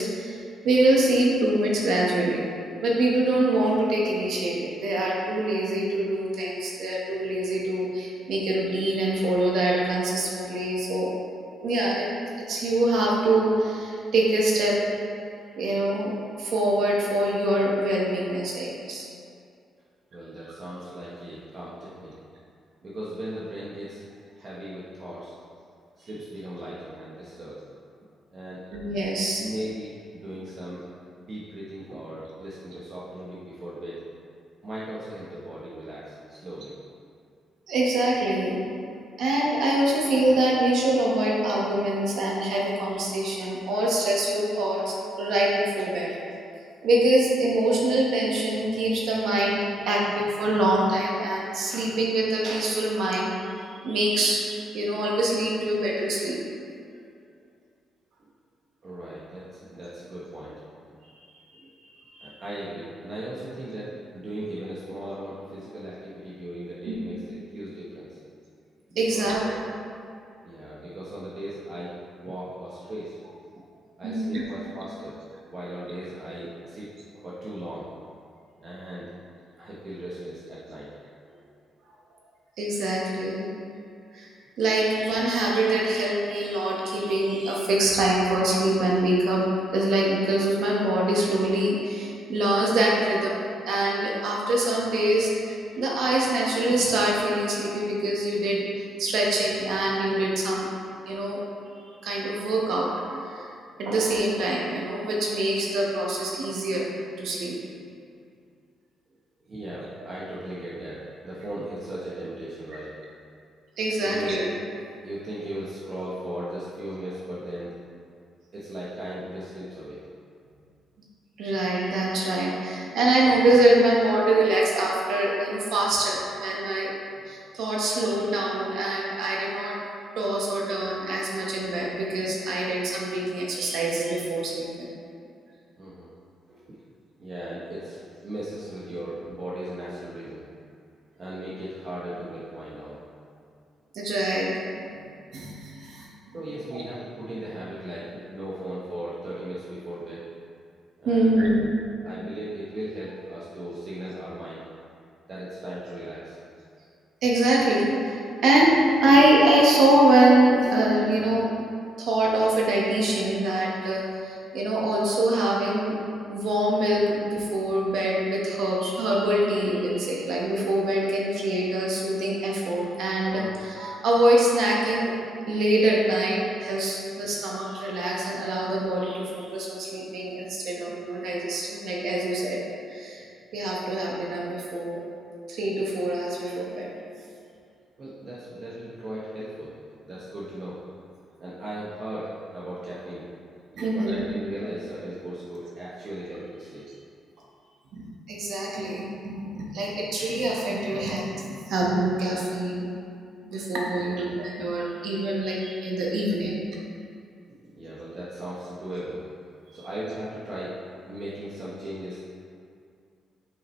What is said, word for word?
we will see improvements gradually. But people don't want to take initiative. They are too lazy to do things. They are too lazy to make a routine and follow that consistently. So yeah, it, it's you have to take a step, you know, forward for your well-being, I say yes. Well, that sounds like a calm technique. Because when the brain gets heavy with thoughts, sleeps become lighter and disturbed. And Yes. maybe doing some deep breathing or listening to soft music before bed might also help the body relax slowly. Exactly. And I also feel that we should avoid arguments and heavy conversation or stressful thoughts right before bed, because emotional tension keeps the mind active for a long time, and sleeping with a peaceful mind makes, you know, always lead to a better sleep. Right, that's that's a good point. I I agree. And I also think that doing even a small amount of physical activity during the day makes a huge difference. Because Exactly. yeah, because on the days I walk or stretch, I sleep much faster, while on days I sit for too long and I feel restless at night. Exactly. Like one habit that helped me a lot keeping a fixed time for sleep and wake up is like because of my body slowly lost that rhythm, and after some days the eyes naturally start feeling sleepy because you did stretching and you did some, you know, kind of workout at the same time, you know, which makes the process easier to sleep. Yeah, I totally get that. The phone is such a temptation, right? You Exactly. you think you will scroll for just few minutes, but then it's like time just slips away. Right, that's right. And I noticed that my body relaxed after, you know, faster when my thoughts slowed down and I did not toss or turn as much in bed because I did some breathing exercises before sleeping. Hmm. Yeah, and it's messes with your body's natural rhythm and make it harder to get wind down. Right. So yes, we have to put in the habit like no phone for thirty minutes before bed, and Hmm. I believe it will help us to signal our mind that it's time to relax. Exactly. And I I saw one uh, you know, thought of a dietitian that uh, you know, also having warm milk before bed with herbs, herbal tea, you can say, like before bed can create a soothing effort, and avoid snacking late at night helps the stomach relax and allow the body to focus on sleeping instead of, you know, digesting. Like as you said, we have to have dinner before three to four hours before bed. Well, that's that will be quite helpful. That's good to know. And I have heard about caffeine, but I didn't realize certain foods could actually help with sleep. Exactly. Like it really affect your health having caffeine before going to bed or even like in the evening. Yeah, well, that sounds doable. So I will have to try making some changes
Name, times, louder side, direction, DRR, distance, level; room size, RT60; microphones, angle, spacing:
voice 1, 0.0-2.4 2.8-11.1 11.6-12.1 12.5-14.8 15.6-16.1 16.4-19.1 28.7-29.4 37.7-38.6 39.2-46.1 46.8-49.6 49.9-53.3 53.6-56.4 62.2-62.3 66.9-67.0 69.0-69.4 74.0-74.4 82.6-83.5 84.1-84.3 84.6-89.4 89.7-93.3 93.7-100.7 101.1-101.4 102.0-103.5 103.8-106.9 107.2-107.6 113.8-114.5 121.4-126.9 127.3-129.8 130.1-134.9 143.9-144.9 145.3-146.1 146.7-146.8 151.0-151.6 157.2-161.5 162.0-165.9 166.3-175.1 175.5-182.6 182.9-183.2 183.5-185.0 185.5-186.9 193.8-194.3 197.9-198.0 198.3-202.9 203.4-206.6, right 1 dB, 80° right, -3 dB, 1.3 m, -24 dB
voice 2, 20.1-22.1 22.8-24.0 24.3-25.3 26.0-27.6 28.3-28.6 29.4-30.8 31.2-34.0 34.6-36.7 58.2-58.3 58.8-60.6 61.5-61.7 62.2-68.2 68.9-69.4 70.4-73.2 74.0-75.2 75.5-76.9 77.1-77.8 78.6-79.1 79.6-80.9 81.3-81.5 82.0-82.1 103.7-103.9 109.5-112.9 114.0-114.4 115.0-117.7 118.5-120.0 135.8-136.1 136.5-136.7 137.2-140.5 141.2-143.0 146.3-150.2 151.0-151.3 152.0-154.6 155.3-156.4 173.3-173.6 188.0-189.8 190.0-190.8 191.4-193.3 193.7-197.0 200.1-200.2 203.9-204.2 207.6-209.2 209.7-210.8 211.1-212.2, right 1 dB, 40° right, -8 dB, 1.0 m, -37 dB
7.4 x 5.7 x 3.2 m, 2.4 s
cardioid pair, 140°, 0 cm